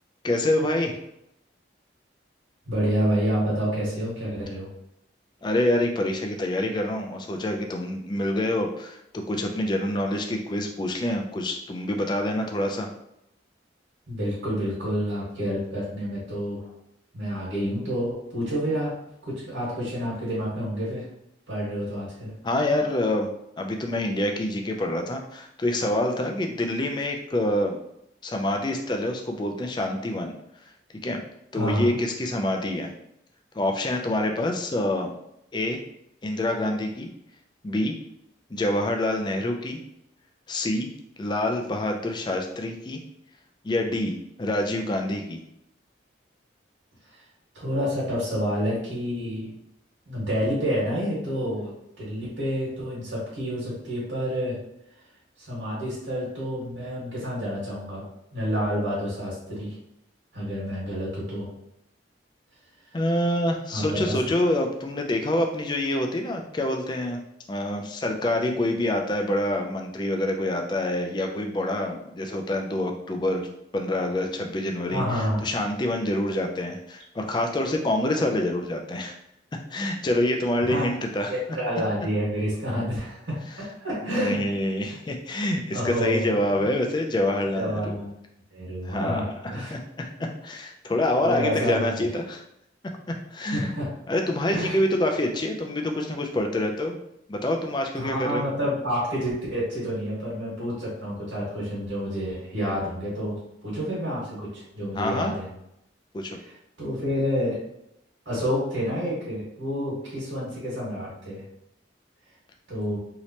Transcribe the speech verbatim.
कैसे हो भाई। बढ़िया भाई। आप बताओ कैसे हो, क्या कर रहे हो? अरे यार, एक परीक्षा की तैयारी कर रहा हूँ और सोचा कि तुम मिल गए हो तो कुछ अपनी जनरल नॉलेज की क्विज पूछ लें, कुछ तुम भी बता देना थोड़ा सा। बिल्कुल बिल्कुल, आपकी हेल्प करने में तो मैं आगे ही हूँ। तो पूछो फिर आप। कुछ आध क्वेश्चन आपके दिमाग में होंगे फिर, पढ़ रहे हो तो आजकल। हाँ यार, अ, अभी तो मैं इंडिया की जीके पढ़ रहा था। तो एक सवाल था कि दिल्ली में एक अ, समाधि स्थल है, उसको बोलते हैं शांतिवन। ठीक है, तो हाँ ये हाँ। किसकी समाधि है? तो ऑप्शन है तुम्हारे पास। ए इंदिरा गांधी की, बी जवाहरलाल नेहरू की, सी लाल बहादुर शास्त्री की, या डी राजीव गांधी की। थोड़ा सा टफ सवाल है कि दिल्ली पे है ना ये तो। दिल्ली पे तो इन सब की हो सकती है, पर समाधि स्थल तो मैं उनके साथ जाना चाहूँगा, लाल बहादुर शास्त्री। अगर मैं गलत हूँ तो अ, आप सोचो बता सोचो, सकते। अब तुमने देखा हो अपनी जो ये होती है ना, क्या बोलते हैं, अ, सरकारी कोई भी आता है, बड़ा मंत्री वगैरह कोई आता है या कोई बड़ा, जैसे होता है दो अक्टूबर, पंद्रह अगस्त, छब्बीस जनवरी, हाँ हाँ तो हाँ। शांतिवन जरूर जाते हैं। और खासतौर से कांग्रेस वाले जरूर जाते हैं। चलो, ये तुम्हारे लिए हाँ, हिंट था। मुझे इंदिरा गांधी है फिर इसका आंसर। नहीं, इसका सही जवाब है ओह, वैसे जवाहरलाल नेहरू। जवाहरलाल नेहरू, हाँ। हाँ। थोड़ा और थोड़ा आगे तक जाना आसान चाहिए था। अरे, तुम्हारी जीके भी तो काफी अच्छी है, तुम भी तो कुछ ना कुछ पढ़ते रहते हो। बताओ तुम आजकल क्या कर रहे हाँ, हो। मतलब आपके जितनी अच्छी तो नहीं है, पर मैं पूछ सकता हूँ कुछ आध क्वेश्चन जो मुझे याद होंगे। तो पूछो फिर मैं आपसे कुछ जो मुझे हाँ हाँ, याद है। पूछो। तो फिर अशोक थे ना एक, वो किस वंश के सम्राट थे? तो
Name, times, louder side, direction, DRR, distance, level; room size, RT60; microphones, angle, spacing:
voice 1, 0.2-1.0 5.4-12.9 22.4-23.3 23.6-27.8 28.2-30.3 30.6-30.7 31.0-31.2 31.5-32.9 33.5-35.1 35.5-35.8 36.2-37.1 37.6-37.9 38.5-39.8 40.5-40.9 41.2-43.0 43.6-45.4 62.9-67.2 67.5-73.5 73.7-79.1 79.5-81.3 84.0-88.0 88.8-92.4 93.1-93.7 94.1-97.0 97.3-98.4 105.0-105.4 106.1-106.4, left 1 dB, 25° left, 3 dB, 0.3 m, -26 dB
voice 2, 2.7-4.7 14.1-16.6 17.1-18.9 19.2-21.1 21.5-22.3 31.5-31.9 47.5-49.5 50.1-51.7 52.0-54.6 55.4-58.0 58.3-59.7 60.3-61.5 63.7-64.0 74.9-75.4 80.7-80.9 81.3-84.4 85.7-86.6 87.5-88.1 88.5-89.2 89.5-89.7 91.2-91.9 93.5-93.9 94.5-94.8 97.9-103.4 103.6-105.5 106.8-107.6 108.2-111.4 112.7-113.0, equal, 75° right, -8 dB, 1.4 m, -28 dB
3.2 x 2.8 x 2.8 m, 0.81 s
head